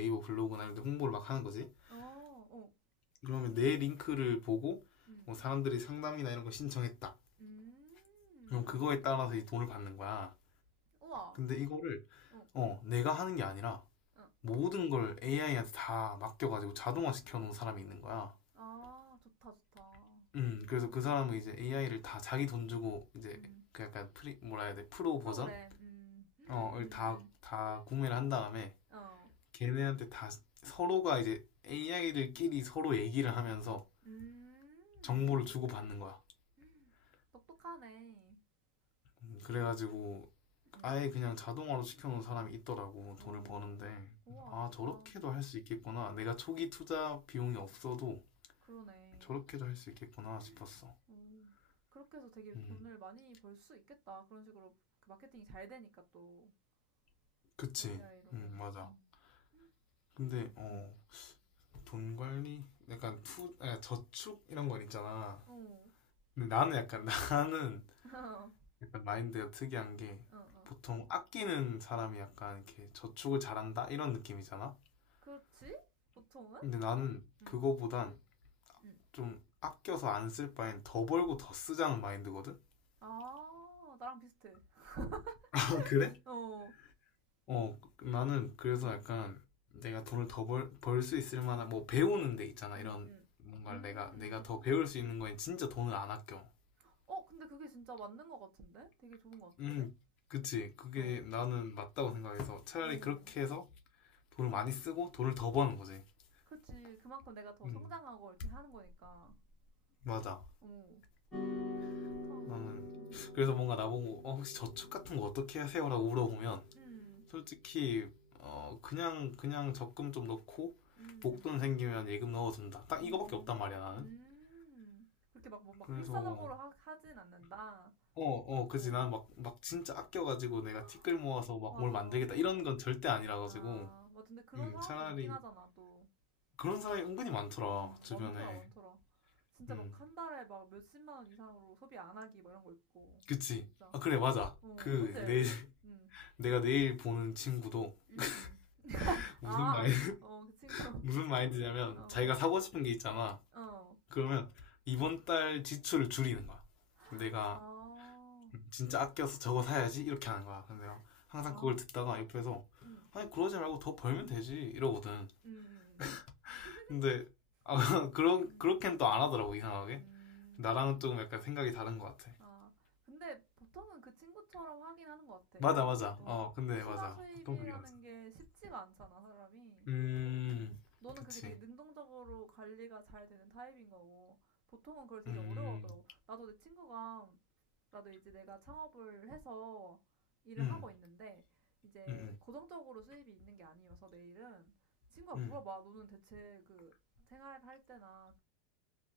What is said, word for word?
네이버 블로그나 이런 데 홍보를 막 하는 거지. 어, 어. 그러면 내 링크를 보고 음. 뭐 사람들이 상담이나 이런 거 신청했다. 음. 그럼 그거에 따라서 이 돈을 받는 거야. 우와. 근데 이거를 어. 어, 내가 하는 게 아니라 어. 모든 걸 에이아이한테 다 맡겨가지고 자동화 시켜놓은 사람이 있는 거야. 아, 좋다 좋다. 음, 그래서 그 사람은 이제 에이아이를 다 자기 돈 주고 이제 음. 그 약간 프리 뭐라 해야 돼 프로 버전 네. 음. 어를 다 다 구매를 한 다음에 어. 걔네한테 다 서로가 이제 에이아이들끼리 서로 얘기를 하면서 음. 정보를 주고 받는 거야. 똑똑하네. 음, 그래가지고 아예 그냥 자동화로 시켜놓은 사람이 있더라고. 돈을 버는데 우와, 아 저렇게도 할 수 있겠구나. 내가 초기 투자 비용이 없어도 그러네. 저렇게도 할 수 있겠구나 싶었어. 음, 그렇게 해서 되게 음. 돈을 많이 벌 수 있겠다. 그런 식으로 그 마케팅이 잘 되니까 또. 그치. 응 맞아. 근데 어 돈 관리 약간 투 아, 저축 이런 거 있잖아. 어. 근데 나는 약간 나는 약간 마인드가 특이한 게 어, 어. 보통 아끼는 사람이 약간 이렇게 저축을 잘한다 이런 느낌이잖아. 그렇지? 보통은? 근데 나는 응. 그거보단 응. 좀 아껴서 안 쓸 바엔 더 벌고 더 쓰자는 마인드거든? 아, 나랑 비슷해. 아, 그래? 어. 어, 나는 그래서 약간 내가 돈을 더 벌, 벌 수 있을 만한 뭐 배우는 데 있잖아. 이런 응. 뭔가 음. 내가 내가 더 배울 수 있는 거엔 진짜 돈을 안 아껴. 어, 근데 그게 진짜 맞는 것 같은데? 되게 좋은 것 같아. 음, 그치. 그게 나는 맞다고 생각해서 차라리 그렇게 해서 돈을 많이 쓰고 돈을 더 버는 거지. 그치. 그만큼 내가 더 음. 성장하고 이렇게 하는 거니까. 맞아. 어. 나는 그래서 뭔가 나보고 어, 혹시 저축 같은 거 어떻게 하세요? 라고 물어보면 음. 솔직히 어 그냥 그냥 적금 좀 넣고 음. 목돈 생기면 예금 넣어둔다. 딱 이거밖에 없단 말이야 나는. 음. 그렇게 막 뭐 막 필사적으로 하, 하진 않는다. 어, 어, 그치. 난 막 막 진짜 아껴가지고 내가 티끌 모아서 막 뭘 만들겠다 이런 건 절대 아니라가지고. 아, 맞아. 근데 그런 음, 사람이 차라리 있긴 하잖아 또. 그런 사람이 은근히 많더라 주변에. 많더라, 많더라. 진짜 음. 막 한 달에 막 몇십만 원 이상으로 소비 안 하기 뭐 이런 거 있고. 그치. 진짜. 아 그래 맞아. 어, 그 내일 음. 내가 내일 보는 친구도 음. 무슨 아, 마인드 어, 그 친구. 무슨 마인드냐면 어. 자기가 사고 싶은 게 있잖아. 어. 그러면 이번 달 지출을 줄이는 거야. 내가 아. 진짜 아껴서 저거 사야지 이렇게 하는 거야. 근데 내가 항상 아. 그걸 듣다가 옆에서 음. 아니 그러지 말고 더 벌면 되지 이러거든. 음. 근데 아, 그런, 그렇게는 또 안 하더라고, 이상하게. 음. 나랑은 좀 약간 생각이 다른 것 같아. 아, 근데 보통은 그 친구처럼 하긴 하는 것 같아. 맞아, 맞아. 어, 어 근데 맞아. 수입이라는 게 쉽지가 않잖아, 사람이. 음. 너는 그치. 그게 되게 능동적으로 관리가 잘 되는 타입인 거고, 보통은 그걸 되게 음. 어려워하더라고. 나도 내 친구가, 나도 이제 내가 창업을 해서 일을 음. 하고 있는데, 이제 음. 고정적으로 수입이 있는 게 아니어서 내일은 친구가 음. 물어봐. 너는 대체 그, 생활할 때나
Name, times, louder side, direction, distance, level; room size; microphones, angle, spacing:
voice 1, 0.0-2.0 3.2-4.8 5.3-7.1 8.5-10.3 11.4-13.8 14.4-18.3 20.3-23.4 23.7-25.5 26.5-28.7 29.5-30.4 30.6-33.8 35.0-36.2 39.2-40.3 40.8-48.2 49.2-50.9 52.5-52.8 57.6-58.0 58.3-58.9 60.2-61.3 61.9-65.4 66.4-67.8 68.9-70.2 70.7-74.7 76.6-78.2 79.1-82.6 85.5-86.1 87.5-89.4 89.7-93.1 93.4-96.5 99.6-99.9 100.3-103.7 104.4-106.0 107.6-107.9 110.0-110.4 111.8-111.9 112.5-112.8 113.1-116.6 117.3-118.1 118.4-120.7 121.0-124.1 125.9-126.4 128.2-133.9 134.5-135.4 136.6-138.6 139.7-139.9 143.3-143.6 143.9-144.5 144.8-145.6 146.1-148.5 149.0-149.1 149.6-150.1 150.7-153.4 154.1-156.6 157.1-157.6 158.5-162.9 163.1-165.3 166.0-167.2 167.7-170.0 170.6-172.3 175.6-177.1 177.5-177.8 179.9-180.8 181.3-181.5 185.3-185.9 190.6-190.8 192.1-192.3 195.3-195.5, left 7 dB, 25° left, 0.4 m, -37 dB
voice 2, 1.9-2.7 5.1-5.4 7.4-8.9 11.0-11.4 12.3-12.5 14.2-14.3 18.5-20.3 20.9-21.0 23.3-23.6 25.2-27.3 28.9-29.3 34.0-35.5 36.6-36.9 37.3-38.4 40.7-40.9 43.2-43.9 44.3-45.1 48.6-49.4 50.4-50.6 51.1-51.5 51.9-54.7 55.1-56.5 57.8-59.1 59.5-59.7 60.4-60.9 65.5-65.9 68.0-68.5 70.3-70.7 75.2-75.8 76.2-76.7 77.4-77.6 78.8-79.0 83.0-85.9 86.3-86.7 88.8-89.0 92.7-93.2 93.6-94.5 96.8-99.9 100.9-101.3 102.8-103.3 104.5-104.6 106.5-109.4 110.6-111.0 111.5-111.6 112.2-112.6 113.0-113.2 116.7-117.3 121.0-121.6 123.0-123.5 123.9-125.1 125.3-127.9 128.7-129.1 130.7-131.1 131.7-132.2 133.4-136.1 137.6-139.0 139.5-143.2 143.5-143.9 144.6-145.5 145.8-146.1 148.1-148.6 148.8-151.0 151.9-152.3 153.5-154.0 157.0-158.6 160.8-161.0 161.5-161.8 162.8-163.1 165.4-166.2 166.6-167.1 168.5-168.7 169.9-170.8 172.4-172.7 173.1-175.9 176.2-176.4 176.8-179.9 180.4-184.4 184.7-187.4 187.9-190.0 190.4-191.4 191.8-194.7 195.1-196.9 197.3-198.4, right 4 dB, 30° right, 0.5 m, -50 dB
sound 1, 111.3-119.8, left 2 dB, ahead, 0.8 m, -47 dB
2.5 x 2.2 x 2.9 m
supercardioid pair, 180°, 4 cm